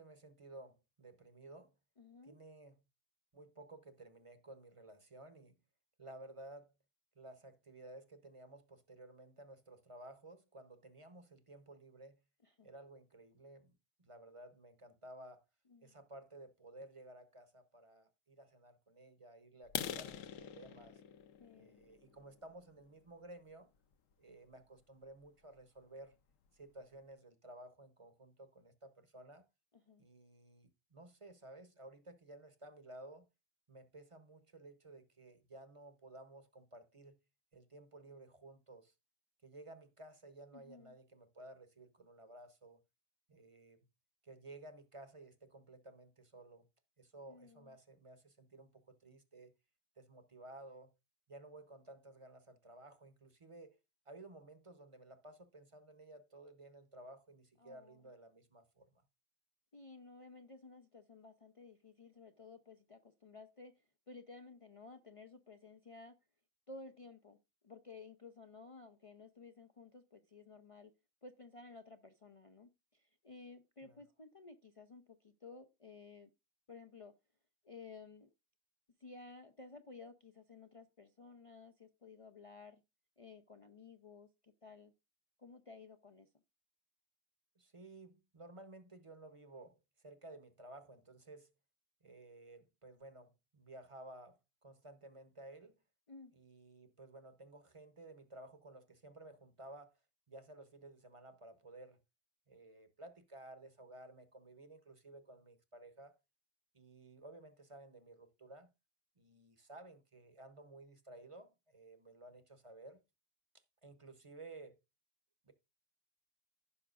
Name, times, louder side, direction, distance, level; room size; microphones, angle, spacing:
voice 1, 0.0-1.7 2.2-2.8 3.3-5.5 6.0-6.7 7.2-12.2 12.6-15.4 15.8-21.0 21.5-23.7 24.2-26.2 26.5-29.5 30.0-33.3 33.7-37.2 37.5-38.9 39.4-42.8 43.3-43.9 44.2-46.7 47.0-49.5 50.0-50.9 51.3-53.8 54.1-59.0 73.8-74.0 87.6-89.8 90.0-91.5 92.0-95.8 96.3-100.0 100.3-102.0 102.5-106.2 106.7-108.7 109.2-113.0 113.8-114.8 115.4-115.5, right 2 dB, 30° right, 0.7 m, -55 dB
voice 2, 2.0-2.4 12.4-12.7 15.7-15.9 21.4-21.8 29.9-30.0 40.5-41.0 47.3-47.7 57.6-58.0 59.7-63.7 64.1-66.1 66.7-67.4 67.6-70.9 71.2-76.3 76.7-77.1 77.6-78.3 79.0-82.8 83.2-84.9 85.4-86.3 96.1-96.3, left 3 dB, 50° left, 0.4 m, -55 dB
sound 1, 19.6-23.4 23.9-24.1 24.6-24.7 25.1-25.3 25.6-25.7 26.1-26.2 26.5-27.0, left 9 dB, 75° left, 1.0 m, -45 dB
15.5 x 5.9 x 2.4 m
omnidirectional pair, 1.4 m